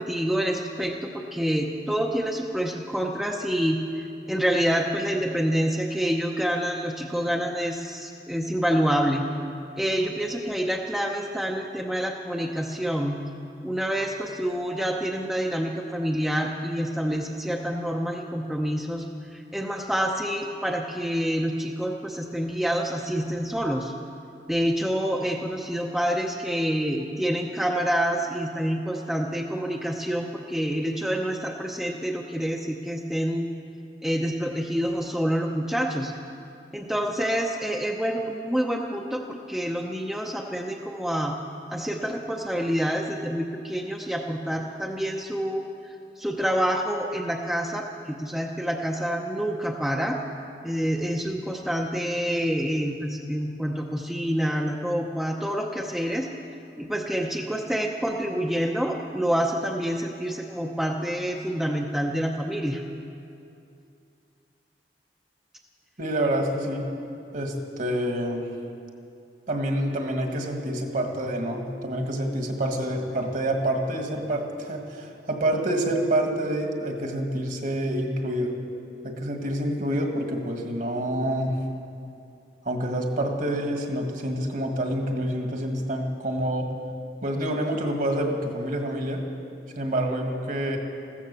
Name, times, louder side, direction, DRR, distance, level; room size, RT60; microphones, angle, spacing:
voice 1, 0.0-9.3 9.8-13.2 13.6-19.1 19.3-23.9 24.5-33.5 34.0-36.1 36.7-41.4 41.7-45.6 46.2-50.2 50.6-56.3 56.8-62.8, equal, 5° right, 0 dB, 0.7 m, -27 dB
voice 2, 66.0-66.9 67.3-68.5 69.5-78.6 79.0-81.6 82.7-86.7 87.2-89.2 89.8-90.8, right 1 dB, 50° right, 3 dB, 1.8 m, -27 dB
15.0 x 14.0 x 6.9 m, 2.6 s
head